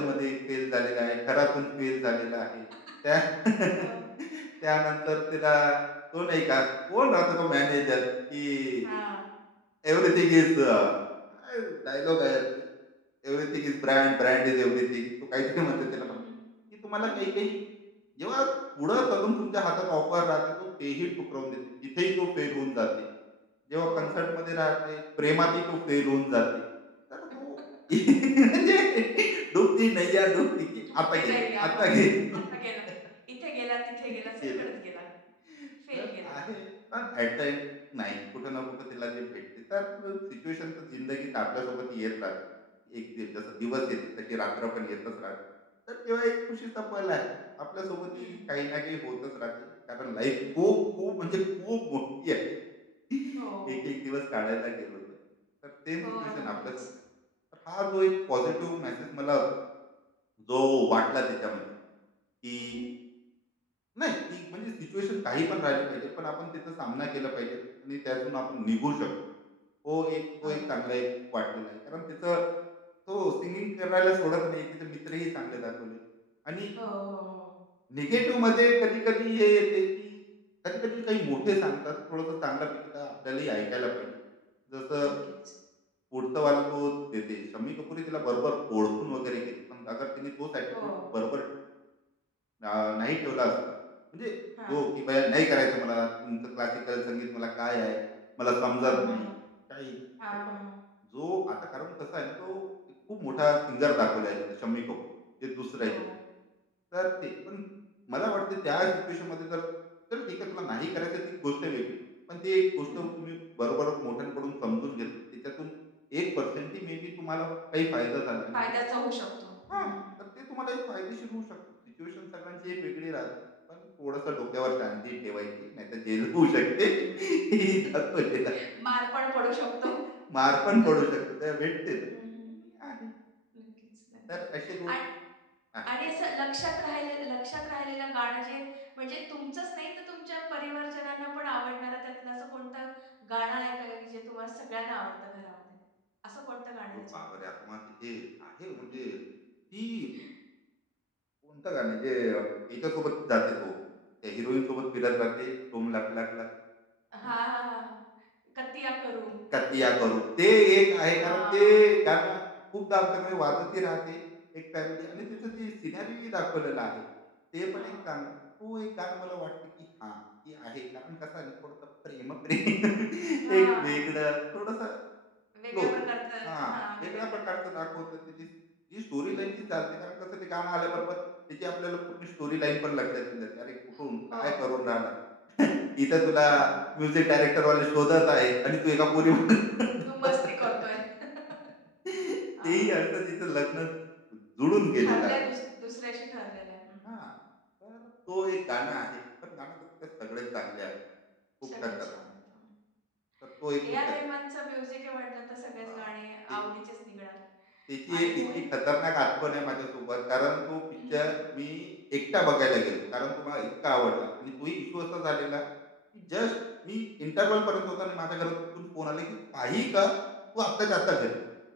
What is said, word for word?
मध्ये फेल झालेला आहे, घरातून फेल झालेला आहे. त्या त्यानंतर तिला तो नाही का, कोण राहतो तो मॅनेजर, की हां. एव्हरीथिंग इज डायलॉग आहे, everything is brand, brand is everything. तो काहीतरी म्हणतो त्याला पण, हं. की तुम्हाला काही काही जेव्हा पुढं चालून तुमच्या हातात ऑफर राहते, तो तेही ठुकरावून देते. तिथेही तो फेल होऊन जाते. जेव्हा कन्सर्टमध्ये राहते, प्रेमातही तो फेल होऊन जाते. तर तो म्हणजे डुबती नैया डुबती, की आता डुबती गेली, नैया. आता हो. गेली. आता गेला. इथे गेला, तिथे गेला, गेलं. सगळीकडेच गेला. फेल तर गेला. आहे. पण ॲट द एंड नाही, कुठं ना कुठं तिला जे भेटते. तर सिच्युएशन तर जिंदगीत आपल्यासोबत येत राहते. एक दि जसं दिवस येते तशी रात्र पण येतच राहते. तर तेव्हा एक खुशीचा पल आहे. आपल्यासोबतही हं. काही ना काही होतच राहते. कारण लाईफ खूप, खूप म्हणजे खूप मोठी आहे. हो. एक-एक दिवस काढायला गेलो तर. तर सेम हो, सिच्युएशन नक्कीच. आपल्यासोबत. तर हा जो एक पॉझिटिव्ह मेसेज मला जो वाटला त्याच्यामध्ये, की हं. नाही, ती म्हणजे सिच्युएशन काही पण राहिली पाहिजे, पण आपण त्याचा सामना केला पाहिजे आणि त्यातून आपण निघू शकतो. तो एक तो एक बरोबर. चांगला एक वाटलेला आहे. कारण त्याचं तो सिंगिंग करायला सोडत नाही. तिचे मित्रही चांगले दाखवले. आणि हो, हो, हो. निगेटिव्हमध्ये कधी-कधी हे येते, की कधी-कधी काही मोठे सांगतात थोडंसं चांगल्यापैकी, तर आपल्यालाही ऐकायला पाहिजे. जसं नक्कीच. पुढचा वाला तो देते. शम्मी कपूर ही तिला बरोबर ओळखून वगैरे घेते. पण अगर तिने तोच हो. ॲटिट्यूड बरोबर अ, नाही ठेवला असता, म्हणजे जो हां. की भैया नाही करायचं मला, तुमचं क्लासिकल संगीत मला काय आहे, मला समजत नाही, हां. काही. तर हां, पण हां. जो आता, कारण कसं आहे ना, तो एक खूप मोठा सिंगर दाखवला आहे तिथे शम्मी कपूर, ते दुसऱ्या ह्याच्यात. हो. तर ते पण मला वाटते त्या सिच्युएशनमध्ये जर, चल ठीक आहे तुला नाही करायचं ती गोष्ट वेगळी. पण ती एक गोष्ट हं. तुम्ही बरोबर मोठ्यांकडून समजून घेतलं, त्याच्यातून एक पर्सेंटही मे बी तुम्हाला काही फायदा झाला आणि तो, फायद्याचा होऊ शकतो. हां, हं. तर ते तुम्हाला एक फायदेशीर होऊ शकतो. सिच्युएशन सगळ्यांची एक वेगळी राहते. पण थोडंसं डोक्यावर शांती ठेवायची, नाहीतर जेल होऊ शकते. हं. ही दाखवलेलं आहे. मार पण पडू शकतो. मार पण पडू शकतो. त्या भेटते ना. हं, हं. आणि आहे. नक्कीच, तर नक्कीच. असे गोष्ट आणि आहे. आणि असं लक्षात राहिले लक्षात राहिलेलं गाणं जे म्हणजे तुमचंच नाही तर तुमच्या परिवारजनांना पण आवडणारं त्यातलं असं कोणतं गाणं आहे का, की जे तुम्हाला सगळ्यांना आवडतं घरामध्ये? असं कोणतं गाणं अ, आहे बाबारे! त्याच्यामधलं? आता मग तिथे आहे म्हणजे ती कोणतं गाणं जे याच्यासोबत जाते तो, त्या हिरोईन सोबत फिरत राहते, तुम लक लक लक. हां, हां, हां, हां. कतिया करू. कतिया करू. ते एक आहे, कारण ते हां. गाणं खूपदा आमच्याकडे वाजतही राहते. एक फॅमिली आणि हं, त्याचं जे सिनेरीओ दाखवलेलं आहे, ते पण एक हां. चांगलं. तो एक गाणं मला वाटतं, की हां, की आहे. कारण कसं आहे ना, थोडंसं प्रेम-प्रेम एक हां. वेगळं थोडंसं वेगळ्या क्लोज. प्रकारचं हां, हां, वेगळ्या वेगळ्या प्रकारचं प्रकारचं. दाखवतं. त्याची जी स्टोरी लाईन जी हं. चालते, कारण कसं ते गाणं आल्याबरोबर त्याची आपल्याला पूर्ण स्टोरी लाईन पण लक्षात येऊन जाते. अरे कुठून हो. काय करून राहिला? इथं तुला बरोबर. म्युझिक डायरेक्टर वाले शोधत आहे आणि तू एका पोरीबरोबर तू मस्ती करतोय. तेही हां. असं तिचं लग्न जुळून गेलेलं ठरलंय आहे. दुस दुसऱ्याशी ठरलेलं आहे. हं. हां, तर तो एक गाणं आहे. पण गाणं तर तिथे सगळेच चांगले आहेत. खूप सगळेच टक्कर. छान आहेत. हं. तर तो एक ए आर दुसऱ्या, रेहमानचं म्युझिक आहे म्हटलं तर सगळेच बाप! गाणे आवडीचेच निघणार. त्याची आणि एक इतकी मोहित खतरनाक आठवण आहे माझ्यासोबत, कारण तो हं. पिक्चर मी एकटा बघायला गेलो, कारण तो मला इतका आवडला. आणि तोही इश्यू असा झालेला, की जस्ट मी इंटरव्हल पर्यंत होता आणि माझ्या घरातून फोन आला, की काही कर, तू आत्ताच्या आत्ता घरी ये.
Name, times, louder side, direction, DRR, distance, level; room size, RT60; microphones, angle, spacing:
voice 1, 0.0-2.6 3.0-3.9 4.2-5.8 6.1-8.0 8.3-8.9 9.8-11.0 11.4-12.6 13.2-16.1 16.8-17.6 18.2-18.5 18.8-21.6 22.0-23.1 23.7-26.6 27.3-27.6 27.9-32.4 34.4-34.6 35.5-37.6 37.9-38.2 38.4-38.6 38.9-39.4 39.7-40.2 40.4-42.3 42.9-43.3 43.6-44.0 44.3-45.3 45.9-47.3 47.7-52.6 53.1-55.0 55.9-56.0 56.3-56.7 57.7-59.4 60.5-61.6 62.4-62.8 64.0-66.5 66.8-67.6 67.8-69.1 69.8-71.0 71.3-72.4 73.1-76.0 76.5-76.7 77.9-80.2 80.6-82.7 82.9-84.1 84.7-85.1 86.1-90.6 91.1-91.4 92.6-93.5 94.1-94.3 94.7-98.0 98.4-99.3 99.7-99.9 101.1-102.7 103.1-105.0 105.4-105.9 106.9-107.6 108.1-109.6 110.1-111.9 112.3-115.1 115.6-115.7 116.1-118.6 119.7-119.9 120.4-121.4 122.0-123.3 123.7-128.5 130.3-132.1 132.5-133.1 134.3-134.9 135.7-135.8 147.1-149.2 149.7-150.1 151.5-153.7 154.2-156.5 159.5-162.4 162.7-164.2 164.7-167.0 167.5-168.3 168.6-169.5 170.0-170.2 170.5-171.7 172.0-175.0 175.7-175.9 176.5-176.7 177.0-178.0 178.4-178.5 178.9-180.2 180.4-181.2 181.6-185.1 185.6-186.7 186.9-190.1 192.0-192.4 192.6-193.9 194.3-195.3 197.0-197.3 197.8-198.0 198.3-199.7 200.2-200.9 201.8-201.9 203.6-203.8 205.9-206.1 207.9-208.4 208.7-210.8 211.1-215.6 216.1-216.5 216.8-219.3 219.5-220.2 220.5-221.3, left 1 dB, 15° left, 0 dB, 0.4 m, -29 dB
voice 2, 8.8-9.3 15.5-16.4 17.0-17.5 23.8-24.2 30.9-32.0 32.5-32.8 33.4-35.1 35.9-36.4 36.9-37.2 43.7-44.0 46.9-47.3 48.1-48.4 50.3-50.8 53.3-53.8 56.0-56.9 61.0-61.2 62.6-62.8 70.4-70.7 76.7-77.5 85.0-85.1 90.7-91.1 94.6-94.8 98.8-99.3 100.2-100.8 105.7-106.2 112.9-113.1 118.5-120.2 126.8-127.5 128.5-130.0 132.0-132.6 133.5-133.7 134.1-134.2 134.6-135.0 135.9-145.6 146.2-147.4 150.1-150.3 157.1-158.0 158.5-159.4 159.7-160.2 161.2-161.8 163.2-163.3 165.1-165.7 167.7-168.1 173.4-174.0 175.5-177.9 178.2-178.5 179.2-179.9 183.9-184.6 186.4-186.9 190.1-191.0 191.3-191.5 192.1-192.9 195.0-197.2 201.6-202.7 203.4-203.6 203.8-207.4 207.6-208.6 210.9-211.2 221.2-221.3, right 1 dB, 90° right, -1 dB, 0.8 m, -36 dB
4.3 x 3.1 x 2.3 m, 1.0 s
head